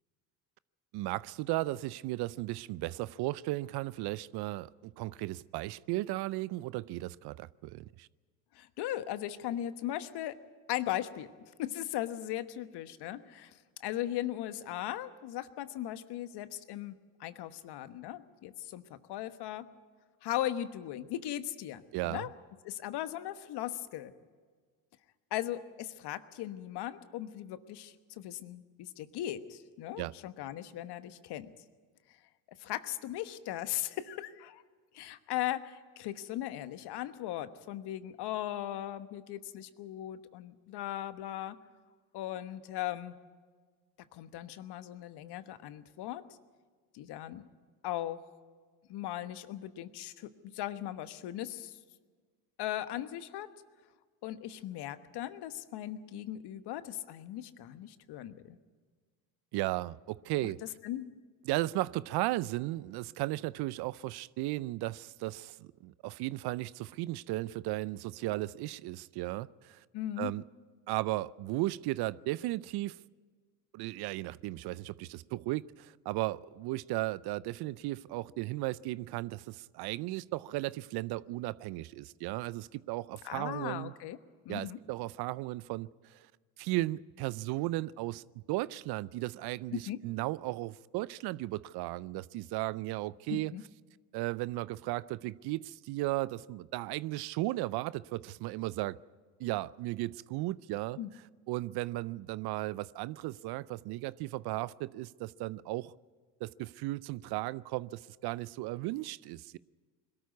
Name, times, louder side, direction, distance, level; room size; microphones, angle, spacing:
voice 1, 0.9-8.1 21.9-22.3 30.0-30.1 59.5-60.6 61.4-69.8 70.2-70.4 70.9-73.0 73.7-83.9 84.5-86.3 86.6-93.5 94.1-99.0 99.4-101.0 101.5-105.9 106.4-109.6, right 18 dB, 60° right, 0.6 m, -35 dB
voice 2, 8.5-10.4 10.7-11.3 11.6-19.6 20.2-22.3 22.6-24.1 25.3-31.5 32.6-34.6 34.9-41.6 42.1-43.2 44.1-46.2 46.9-47.4 47.8-48.2 48.9-51.8 52.6-53.5 54.2-58.6 60.8-61.1 69.9-70.3 83.2-84.2 84.4-84.8 89.7-90.0 93.3-93.6 101.0-101.1, left 13 dB, 60° left, 1.2 m, -38 dB
21.0 x 13.5 x 9.4 m
supercardioid pair, 80°, 46 cm